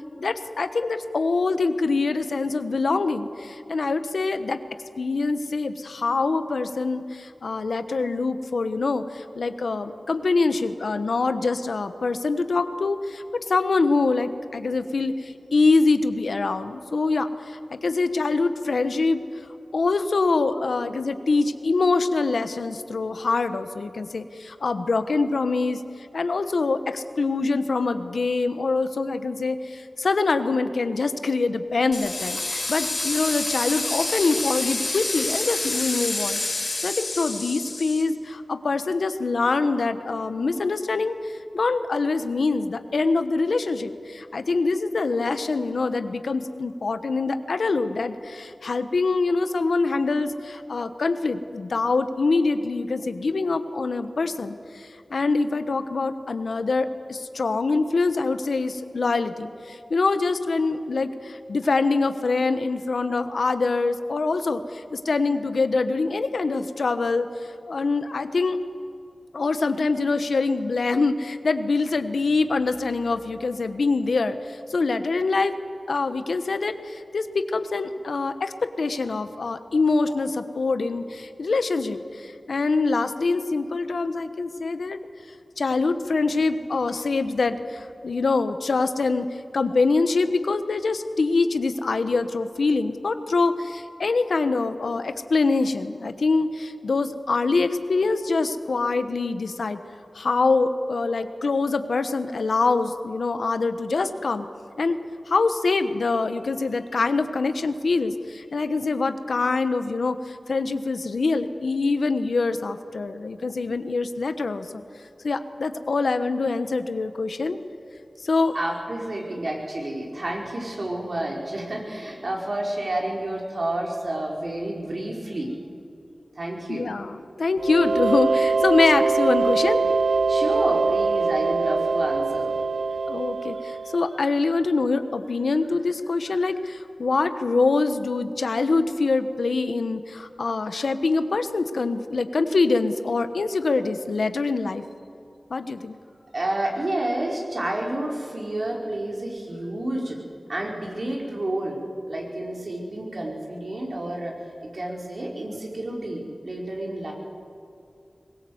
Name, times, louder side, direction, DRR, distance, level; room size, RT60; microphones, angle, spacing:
voice 1, 0.2-4.6 5.0-19.2 19.7-25.8 26.1-36.4 36.8-68.6 69.3-75.5 75.9-85.0 85.6-99.8 100.1-104.4 104.8-105.0 105.3-114.8 115.2-117.6 118.2-118.5 126.7-129.8 133.1-144.8 145.5-146.0, left 3 dB, 80° left, 10 dB, 1.1 m, -24 dB
sound 1, 31.9-38.0, left 2 dB, 55° left, 4.6 m, -28 dB
voice 2, 118.5-125.5 126.3-126.9 130.3-132.5 136.4-136.5 146.3-150.2 150.5-151.8 152.1-157.1, right 1 dB, 60° right, -1 dB, 4.9 m, -30 dB
sound 2, 127.6-134.2, right 4 dB, 75° right, 0.7 m, -23 dB
23.0 x 20.5 x 8.0 m, 2.5 s
cardioid pair, 40°, 0 cm